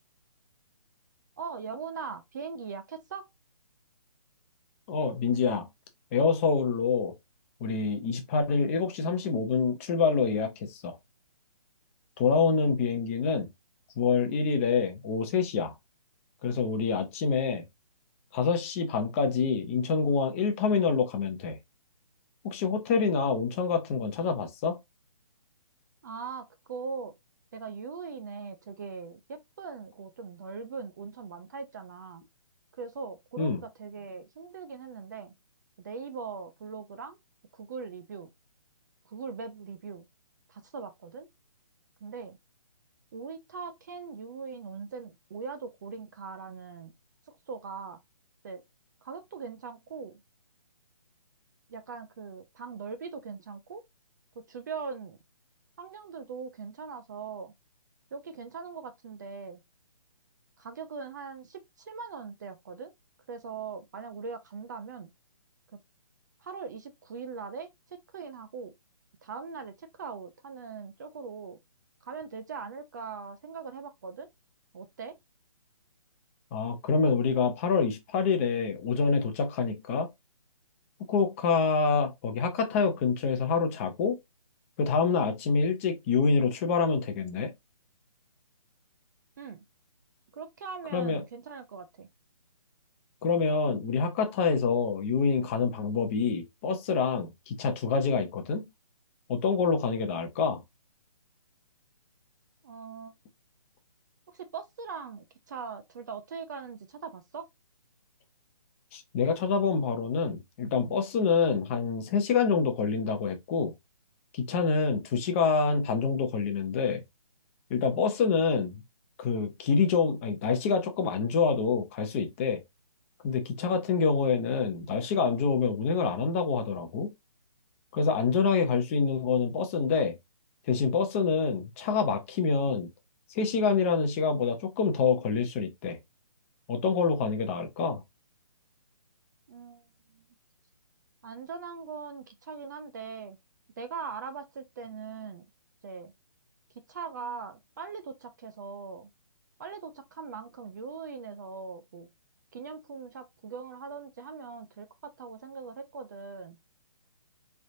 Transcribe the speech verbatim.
어, 영훈아, 비행기 예약했어? 어, 민지야. 에어서울로 우리 이십팔 일 일곱 시 삼십오 분 출발로 예약했어. 돌아오는 비행기는 구월 일 일에 오후 세 시야. 그래서 우리 아침에 다섯 시 반까지 인천공항 일 터미널로 가면 돼. 혹시 호텔이나 온천 같은 건 찾아봤어? 아, 그거 내가 유후인에 되게 예쁜, 거 좀 넓은 온천 많다 했잖아. 그래서 응. 고르기가 되게 힘들긴 했는데 네이버 블로그랑 구글 리뷰, 구글 맵 리뷰 다 찾아봤거든? 근데 오이타 켄 유후인 온센 오야도 고린카라는 숙소가 네, 가격도 괜찮고 약간 그 방 넓이도 괜찮고 또 주변 환경들도 괜찮아서 여기 괜찮은 것 같은데 가격은 한 십칠만 원대였거든? 그래서 만약 우리가 간다면 그 팔월 이십구 일 날에 체크인하고 다음 날에 체크아웃 하는 쪽으로 가면 되지 않을까 생각을 해봤거든? 어때? 아, 그러면 우리가 팔월 이십팔 일에 오전에 도착하니까 후쿠오카 거기 하카타역 근처에서 하루 자고 그 다음날 아침에 일찍 유인으로 출발하면 되겠네. 응, 그렇게 하면 그러면 괜찮을 것 같아. 그러면 우리 하카타에서 유인 가는 방법이 버스랑 기차 두 가지가 있거든? 어떤 걸로 가는 게 나을까? 어, 혹시 버스랑 기차 둘 다 어떻게 가는지 찾아봤어? 내가 찾아본 바로는 일단 버스는 한 세 시간 정도 걸린다고 했고 기차는 두 시간 반 정도 걸리는데 일단 버스는 그 길이 좀, 아니, 날씨가 조금 안 좋아도 갈 수 있대. 근데 기차 같은 경우에는 날씨가 안 좋으면 운행을 안 한다고 하더라고. 그래서 안전하게 갈 수 있는 거는 버스인데 대신 버스는 차가 막히면 세 시간이라는 시간보다 조금 더 걸릴 수 있대. 어떤 걸로 가는 게 나을까? 음, 안전한 건 기차긴 한데, 내가 알아봤을 때는 이제 기차가 빨리 도착해서 빨리 도착한 만큼 유후인에서 뭐 기념품 샵 구경을 하던지 하면 될 것 같다고 생각을 했거든.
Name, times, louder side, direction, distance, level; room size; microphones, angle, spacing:
voice 1, 1.4-3.3 26.0-27.1 27.5-32.2 32.8-35.3 35.8-37.2 37.5-38.3 39.1-40.1 40.5-41.3 42.0-42.4 43.1-46.9 47.3-48.0 48.4-48.6 49.0-50.2 51.7-53.8 54.4-55.2 55.8-57.5 58.1-59.6 60.6-62.9 63.3-65.1 66.4-68.7 69.2-71.6 72.0-74.3 74.7-75.2 89.4-89.6 90.3-92.1 102.6-103.2 104.3-107.5 139.5-139.8 140.1-140.2 141.2-143.4 143.8-145.5 145.8-146.1 146.7-149.1 149.6-152.1 152.5-156.6, right 5 dB, 30° right, 0.4 m, -41 dB
voice 2, 4.9-5.7 6.1-7.1 7.6-11.0 12.2-13.5 14.0-15.7 16.4-17.6 18.3-21.6 22.4-24.8 33.4-33.6 76.5-80.1 81.1-84.2 84.8-87.5 90.9-91.2 93.2-98.7 99.3-100.6 108.9-113.7 114.3-117.0 117.7-118.7 119.2-122.6 123.2-127.1 127.9-130.1 130.7-132.9 133.3-136.0 136.7-138.0, left 5 dB, 20° left, 0.7 m, -26 dB
4.0 x 3.3 x 2.6 m
figure-of-eight pair, 140°, 20 cm